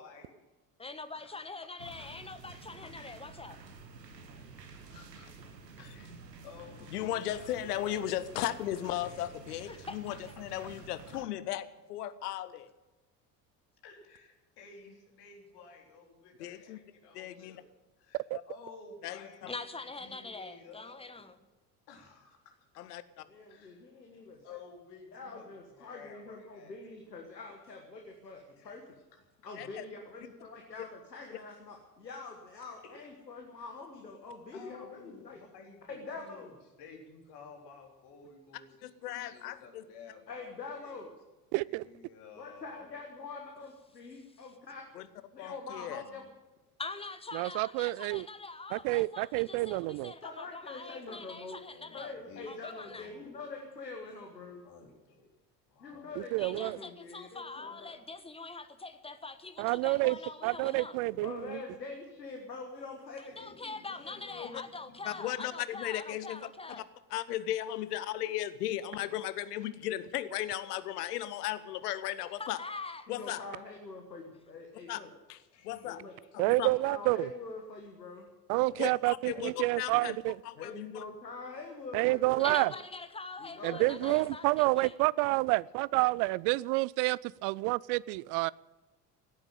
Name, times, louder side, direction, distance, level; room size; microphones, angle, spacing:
voice 1, 0.0-0.3 1.1-1.5 4.6-5.3 5.7-7.1 7.4-8.4 9.1-9.2 9.6-9.9 13.8-17.6 18.0-19.6 20.0-21.3 21.9-22.5 23.5-23.8 24.4-25.5 25.8-27.0 28.6-28.7 32.8-33.1 34.5-41.0 41.6-42.9 45.9-46.2 51.7-52.5 52.8-53.4 54.6-55.3 55.7-56.2 59.8-60.3 63.3-63.6 64.1-65.3 75.5-76.2 76.5-76.8 78.6-79.5, left 5 dB, 55° left, 4.0 m, -54 dB
voice 2, 0.8-3.6 9.7-10.0 19.5-21.4 46.8-52.1 52.5-53.1 56.4-61.0 63.2-66.8 72.4-73.0 82.4-84.9, left 3 dB, 10° left, 1.3 m, -44 dB
sound 1, 1.8-11.2, right 4 dB, 80° right, 1.5 m, -50 dB
voice 3, 6.9-12.7 16.4-16.8 17.1-17.6 18.3-18.4 19.0-19.5 22.8-23.2 29.6-29.8 38.8-39.8 45.0-45.1 45.4-46.0 65.0-66.4 66.8-66.9 67.1-72.6 73.1-73.4 74.9-75.0 75.3-75.4 75.6-76.0 76.3-76.7 78.8-81.0, left 12 dB, 70° left, 1.0 m, -36 dB
voice 4, 23.2-24.4 25.1-29.0 29.4-35.4 35.9-36.5 40.3-41.1 42.3-44.8 45.3-46.2 50.2-51.6 51.9-54.6 55.8-58.0 61.1-64.5 73.1-75.1 75.8-76.1 76.5-78.3 78.6-78.7 80.6-82.7 83.4-84.2, left 3 dB, 85° left, 1.6 m, -45 dB
voice 5, 41.5-41.9 47.3-48.3 48.7-50.1 56.3-56.8 59.6-60.2 60.4-61.6 76.4-77.3 78.5-80.4 81.9-82.7 83.6-88.5, right 22 dB, 45° right, 0.4 m, -29 dB
16.5 x 9.0 x 8.9 m
figure-of-eight pair, 65°, 49 cm